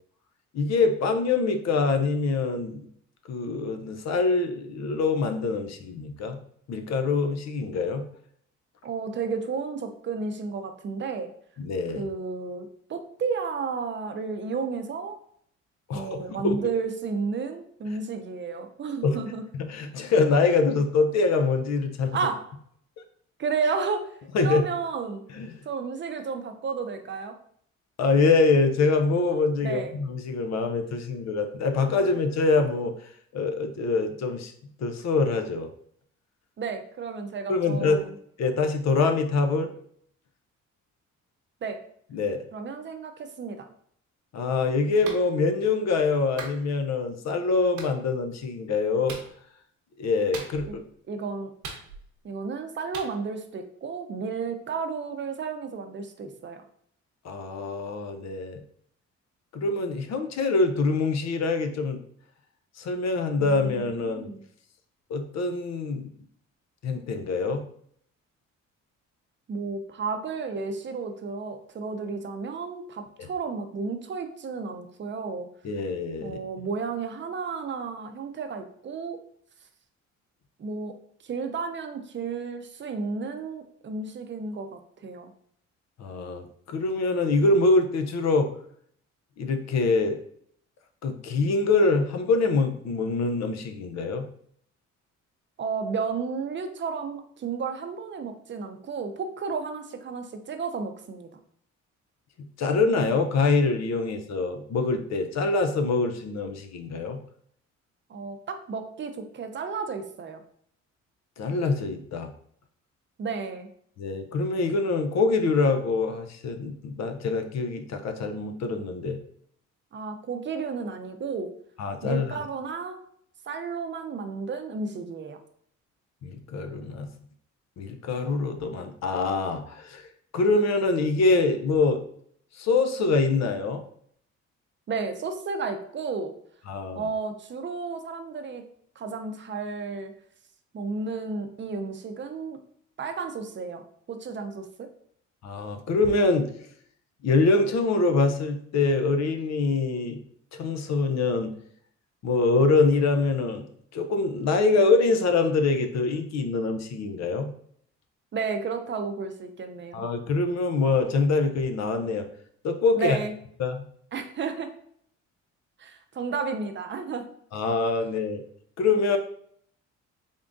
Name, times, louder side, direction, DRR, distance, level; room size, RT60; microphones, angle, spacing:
voice 1, 0.5-2.9 3.3-6.4 6.7-8.0 11.6-12.0 15.9-16.6 19.0-19.2 19.5-22.1 24.3-24.6 25.3-25.5 28.0-32.9 33.3-34.5 34.8-35.7 37.5-38.0 38.4-39.7 42.1-42.4 44.3-49.2 50.0-50.8 57.2-58.6 59.5-62.0 62.8-64.3 65.1-66.0 66.8-67.6 73.2-73.3 75.6-76.4 86.0-88.5 89.4-90.2 91.0-94.3 102.6-107.2 111.4-112.3 114.0-119.2 121.8-122.4 126.2-127.1 127.8-130.0 130.3-132.0 132.5-133.8 136.7-137.0 145.4-146.5 147.2-150.2 150.6-151.5 152.2-153.7 153.9-157.5 159.9-162.3 162.6-163.2 163.6-163.8 167.5-168.4 168.8-169.2, left 3 dB, 60° left, 6 dB, 0.6 m, -24 dB
voice 2, 8.8-11.3 12.0-15.2 15.9-19.4 22.1-22.4 23.4-24.1 24.4-25.2 25.7-27.4 29.6-30.0 31.8-32.0 36.6-38.2 41.6-41.8 42.5-43.7 50.7-50.8 51.1-51.5 52.2-56.6 63.4-64.4 69.5-75.5 76.2-79.2 80.6-80.9 81.2-85.3 95.6-101.3 108.1-110.4 113.2-113.7 119.9-121.5 122.0-123.0 123.5-125.4 134.9-136.3 137.0-138.6 139.0-140.1 140.7-142.6 143.0-143.8 144.1-144.9 158.3-160.0 162.9-163.3 164.1-164.7 165.8-167.3, right 5 dB, 40° right, 7 dB, 0.6 m, -32 dB
Clapping, 45.0-45.2 46.4-46.6 47.8-47.9 49.1-49.3 50.3-50.8 51.6-52.2 52.9-53.1, right 4 dB, 85° right, 0.9 m, -39 dB
3.6 x 3.5 x 2.5 m, 0.65 s
cardioid pair, 90°, 30 cm